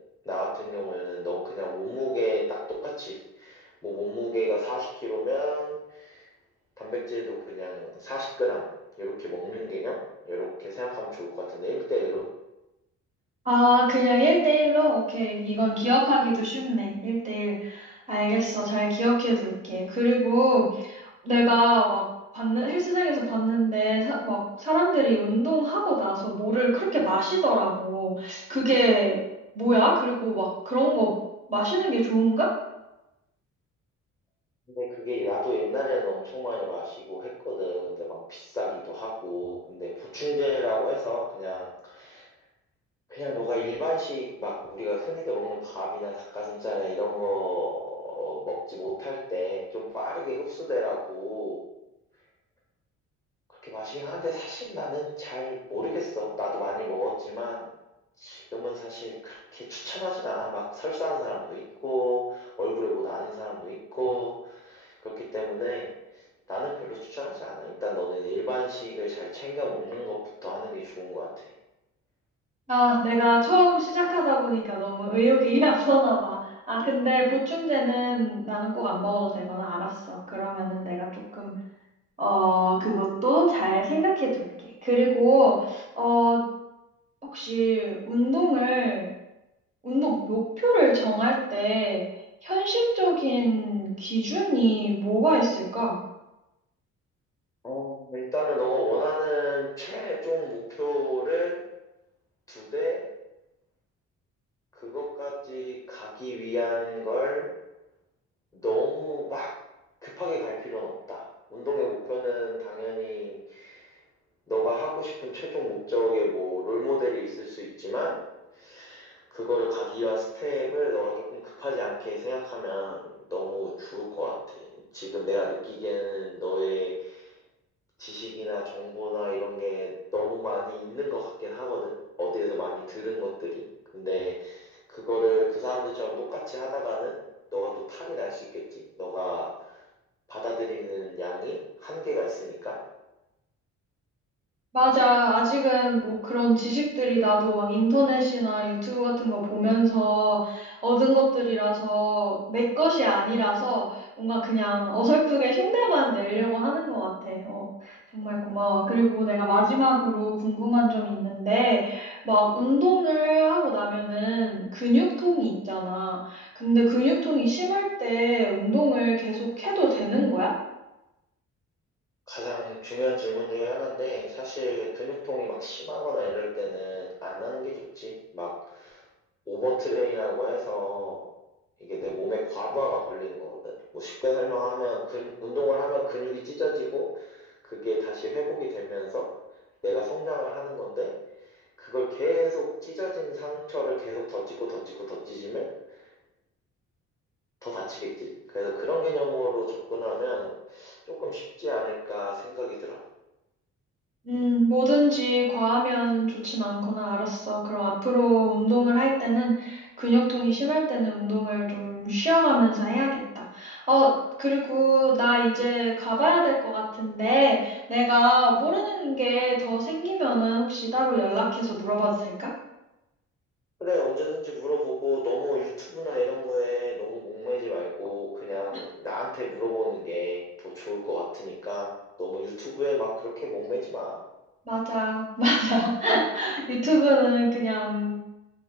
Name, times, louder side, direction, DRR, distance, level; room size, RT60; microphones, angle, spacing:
voice 1, 0.2-6.2 6.8-8.7 9.0-10.0 10.2-12.3 34.7-42.2 43.1-51.6 53.6-57.7 58.2-65.9 66.1-71.5 97.6-101.6 102.5-103.0 104.8-107.5 108.5-109.5 110.0-113.9 114.5-118.2 118.5-124.7 124.9-127.3 128.0-131.9 132.2-133.6 133.9-137.2 137.5-138.6 139.0-139.7 140.3-142.8 172.3-179.0 179.5-181.2 181.8-189.3 189.8-191.1 191.8-195.7 197.6-203.0 223.8-231.9 232.2-234.2, equal, 10° left, -5 dB, 0.8 m, -31 dB
voice 2, 13.4-22.0 22.3-29.2 29.5-31.1 31.5-32.5 72.7-81.5 82.2-84.5 84.8-86.4 87.3-89.1 89.8-92.0 92.4-96.0 144.7-170.5 204.2-214.1 214.4-222.5 228.7-228.8 234.7-238.1, right 1 dB, 25° right, -2 dB, 1.1 m, -24 dB
3.5 x 3.2 x 2.2 m, 0.93 s
cardioid pair, 90°, 30 cm